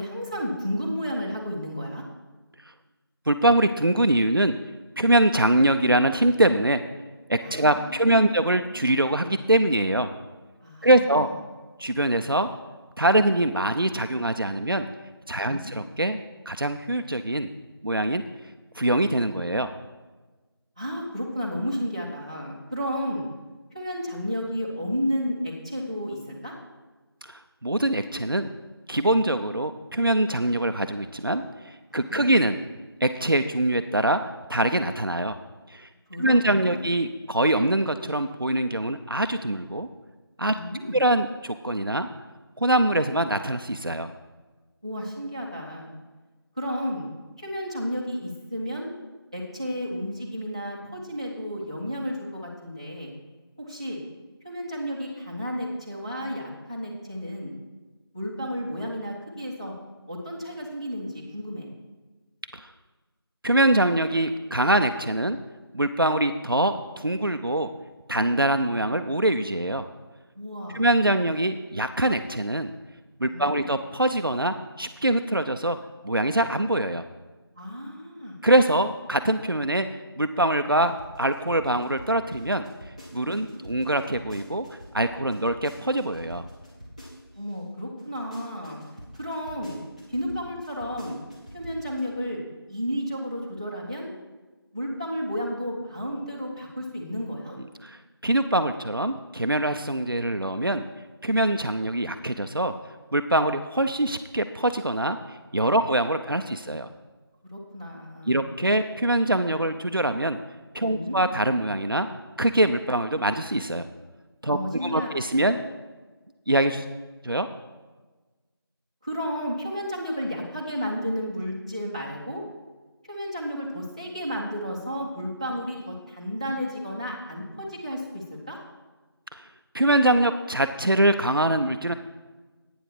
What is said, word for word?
항상 둥근 모양을 하고 있는 거야? 불방울이 둥근 이유는 표면 장력이라는 힘 때문에 액체가 표면적을 줄이려고 하기 때문이에요. 그래서 주변에서 다른 힘이 많이 작용하지 않으면 자연스럽게 가장 효율적인 모양인 구형이 되는 거예요. 아, 그렇구나. 너무 신기하다. 그럼 표면 장력이 없는 액체도 있을까? 모든 액체는 기본적으로 표면 장력을 가지고 있지만 그 크기는 액체의 종류에 따라 다르게 나타나요. 표면 그렇구나. 장력이 거의 없는 것처럼 보이는 경우는 아주 드물고 아주 음. 특별한 조건이나 혼합물에서만 나타날 수 있어요. 우와, 신기하다. 그럼 표면 장력이 있으면 액체의 움직임이나 퍼짐에도 영향을 줄 것 같은데, 혹시 표면 장력이 강한 액체와 약한 액체는 물방울 모양이나 크기에서 어떤 차이가 생기는지 궁금해. 표면 장력이 강한 액체는 물방울이 더 둥글고 단단한 모양을 오래 유지해요. 표면 우와. 장력이 약한 액체는 물방울이 음. 더 퍼지거나 쉽게 흐트러져서 모양이 잘 안 보여요. 아. 그래서 같은 표면에 물방울과 알코올 방울을 떨어뜨리면 물은 동그랗게 보이고 알코올은 넓게 퍼져 보여요. 어머, 그렇구나. 그럼 비눗방울처럼 표면 장력을 인위적으로 조절하면 물방울 모양도 마음대로 바꿀 수 있는 거야? 비눗방울처럼 계면활성제를 넣으면 표면 장력이 약해져서 물방울이 훨씬 쉽게 퍼지거나 여러 모양으로 변할 수 있어요. 그렇구나. 이렇게 표면 장력을 조절하면 평소와 음. 다른 모양이나 크기의 물방울도 만들 수 있어요. 더 어머, 궁금한 게 신기하다. 있으면 이야기해 주- 줘요. 그럼 표면 장력을 약하게 만드는 물질 말고 표면 장력을 더 세게 만들어서 물방울이 더 단단해지거나 안 퍼지게 할 수도 있을까? 표면 장력 자체를 강화하는 물질은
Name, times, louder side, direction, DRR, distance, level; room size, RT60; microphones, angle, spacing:
voice 1, 0.0-2.0 7.4-8.4 10.6-11.3 15.4-15.7 20.8-23.2 23.7-26.5 31.9-32.4 36.1-36.8 40.5-41.0 44.8-46.0 46.6-47.1 47.4-48.9 49.3-53.1 53.6-54.0 54.4-57.5 58.1-59.7 60.1-61.7 70.3-70.9 73.3-73.7 77.5-78.4 83.3-83.6 87.3-88.8 89.1-89.8 90.1-91.2 91.5-92.4 92.7-94.1 94.7-97.6 107.5-108.4 110.9-111.2 114.5-115.2 119.0-122.4 123.1-128.6, equal, 15° right, -4 dB, 1.3 m, -32 dB
voice 2, 3.3-4.5 5.0-6.8 7.3-10.1 10.8-11.3 11.8-12.5 13.0-14.9 15.3-16.2 16.5-17.5 17.8-18.2 18.8-19.7 27.2-28.5 28.9-32.6 33.0-34.2 34.5-35.4 35.7-35.9 36.2-39.9 40.4-40.5 40.9-42.1 42.6-44.1 62.5-62.7 63.4-65.4 65.7-67.7 68.1-69.9 70.7-72.7 73.2-75.8 76.0-77.0 78.4-79.9 80.2-80.9 81.2-82.7 83.1-84.6 84.9-86.4 97.6-100.8 101.2-102.7 103.1-106.9 108.2-110.4 110.7-112.1 112.4-113.9 114.4-115.6 116.5-116.8 117.2-117.5 129.3-129.5 129.7-131.9, right 1 dB, 60° right, 8 dB, 0.7 m, -23 dB
sound 1, 80.8-87.5 88.0-92.0, equal, 15° left, 1.8 m, -45 dB
11.5 x 9.0 x 4.8 m, 1.3 s
figure-of-eight pair, 175°, 13 cm